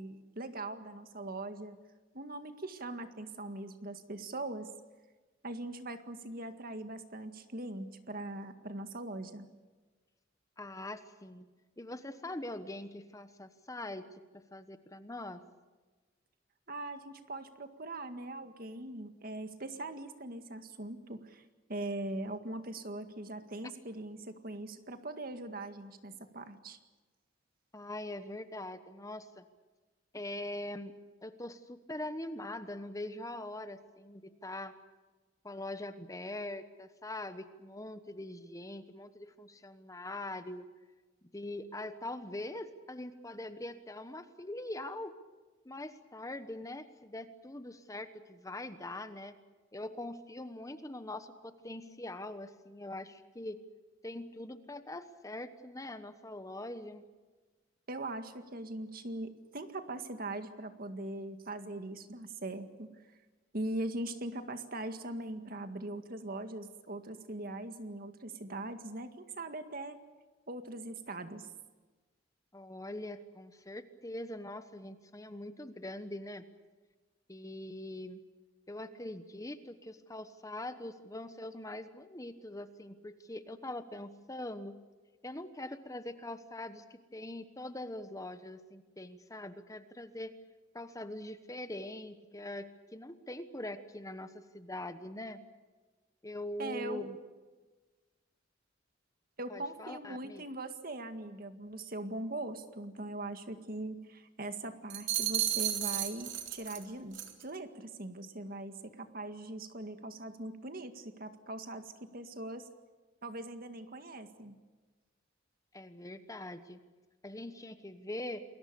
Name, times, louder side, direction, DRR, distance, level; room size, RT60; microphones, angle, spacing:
voice 1, 0.0-1.8 2.1-4.7 5.4-9.5 16.7-21.4 21.7-26.8 57.9-62.9 63.5-70.0 70.5-71.5 96.6-97.1 99.4-112.7 113.2-114.6, right 2 dB, 50° right, 8 dB, 1.9 m, -41 dB
voice 2, 10.6-11.5 11.8-15.4 27.7-29.5 30.1-30.9 31.2-34.7 35.4-40.6 41.3-45.1 45.6-49.3 49.7-53.6 54.0-57.0 72.5-76.4 77.3-78.2 78.7-84.7 85.2-90.3 90.7-95.4 96.2-97.2 99.5-100.4 115.7-116.8 117.2-118.4, left 1 dB, 15° left, 10 dB, 1.1 m, -43 dB
sound 1, 104.9-106.8 107.1-107.4, right 11 dB, 70° right, 2.7 m, -33 dB
28.5 x 21.5 x 6.9 m, 1.3 s
head